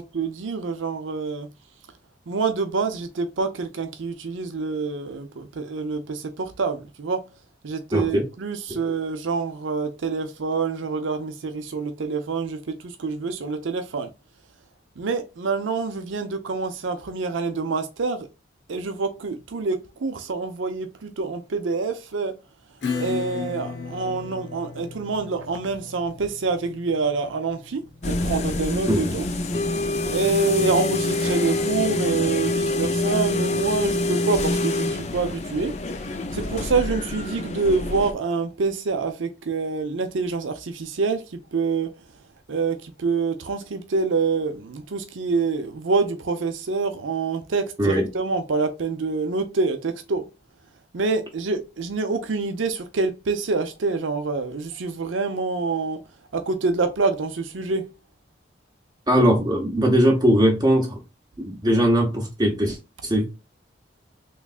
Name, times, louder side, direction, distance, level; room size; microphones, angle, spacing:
voice 1, 0.0-1.5 2.3-7.2 7.6-14.1 15.0-18.3 18.7-22.3 22.9-29.2 30.1-35.7 36.3-41.9 42.5-50.3 50.9-56.0 56.3-57.9, right 4 dB, 85° right, 0.5 m, -26 dB
voice 2, 7.9-8.2 8.7-8.8 28.9-29.1 47.8-48.1 59.1-61.0 61.4-63.2, equal, 20° right, 0.7 m, -20 dB
Acoustic guitar / Strum, 22.8-30.0, left 5 dB, 70° left, 0.9 m, -36 dB
sound 1, 28.0-38.1, left 2 dB, 35° left, 0.5 m, -26 dB
3.5 x 3.1 x 2.4 m
head